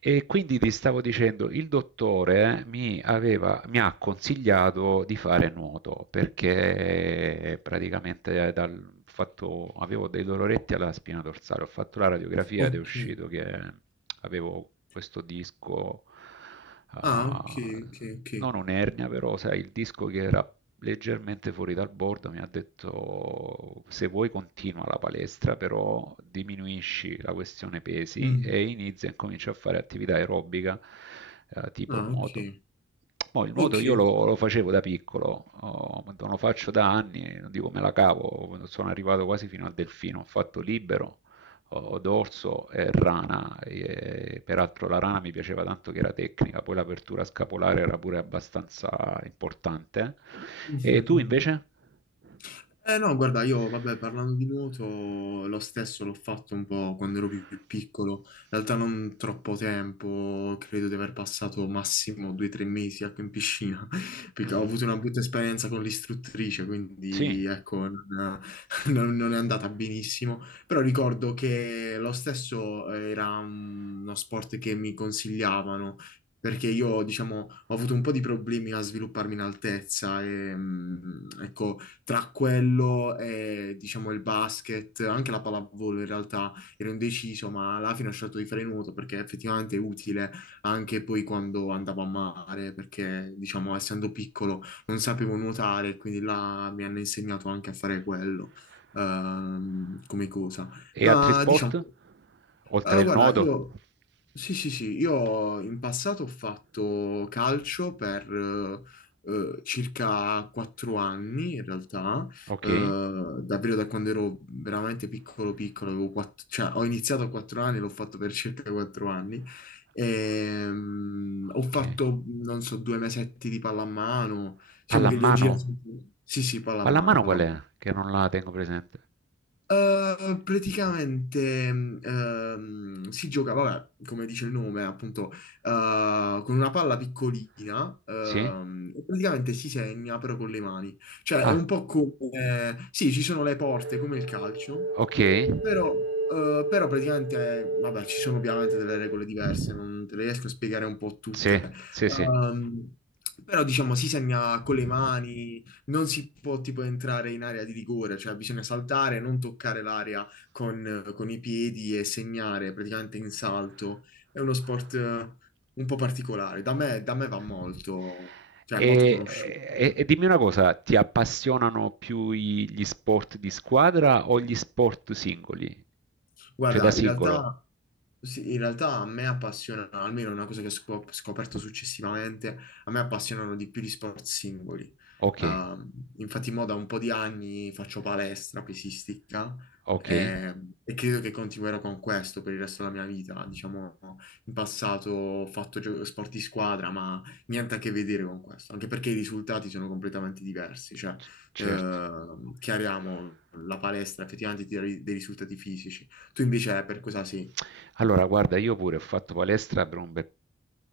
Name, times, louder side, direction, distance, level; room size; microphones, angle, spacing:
voice 1, 0.0-8.9 9.2-13.7 14.2-14.6 15.0-17.1 18.4-20.4 20.8-32.3 33.3-41.1 41.4-51.6 67.1-67.4 101.0-101.8 102.7-103.4 112.6-112.9 124.9-125.5 126.8-128.8 138.3-138.5 141.4-141.6 145.0-145.6 149.4-149.8 151.3-151.7 151.9-152.3 168.8-175.7 176.7-177.4 185.2-185.6 189.9-190.3 201.6-201.8 207.6-207.7 208.0-210.2, right 5 dB, 60° right, 0.4 m, -26 dB
voice 2, 12.6-13.1 17.0-18.5 28.2-28.6 31.9-32.5 33.6-34.0 50.7-51.4 52.4-76.2 76.4-98.5 98.9-101.7 102.8-103.7 104.3-127.4 129.7-144.9 145.6-146.0 146.3-152.9 153.5-165.3 165.8-168.3 168.7-169.4 176.4-177.5 178.2-184.9 185.4-189.7 190.1-207.5, left 3 dB, 50° left, 0.9 m, -30 dB
sound 1, 143.6-149.2, right 2 dB, 80° right, 2.4 m, -30 dB
12.5 x 4.7 x 5.3 m
head